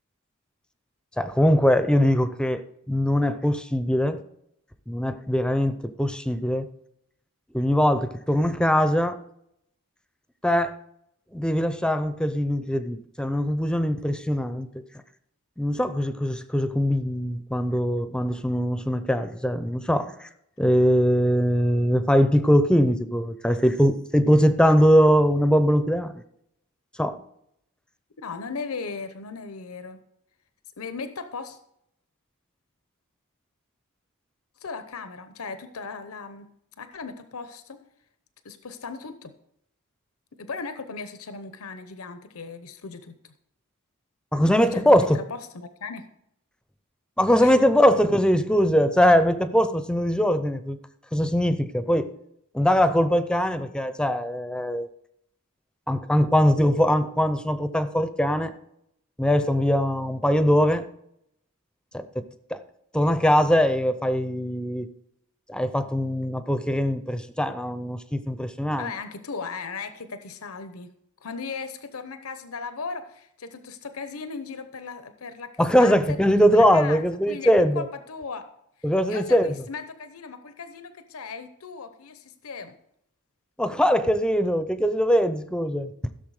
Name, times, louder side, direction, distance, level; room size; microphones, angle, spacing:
voice 1, 1.2-4.2 4.9-6.7 7.5-9.2 10.4-10.7 11.3-14.8 15.6-20.3 20.6-26.2 27.0-27.2 44.3-45.2 47.2-50.8 51.1-52.1 52.5-54.9 55.9-58.5 59.2-60.9 61.9-62.2 62.5-62.6 62.9-64.9 65.5-68.9 75.6-77.8 78.8-79.5 83.6-85.9, equal, 5° left, 0.6 m, -21 dB
voice 2, 28.2-30.0 30.8-31.6 34.6-36.5 36.8-37.8 38.4-39.3 40.3-43.3 44.6-46.1 47.4-47.6 68.8-70.9 71.2-76.2 76.5-78.5 78.8-82.8, left 4 dB, 80° left, 0.9 m, -37 dB
15.5 x 6.8 x 4.9 m
head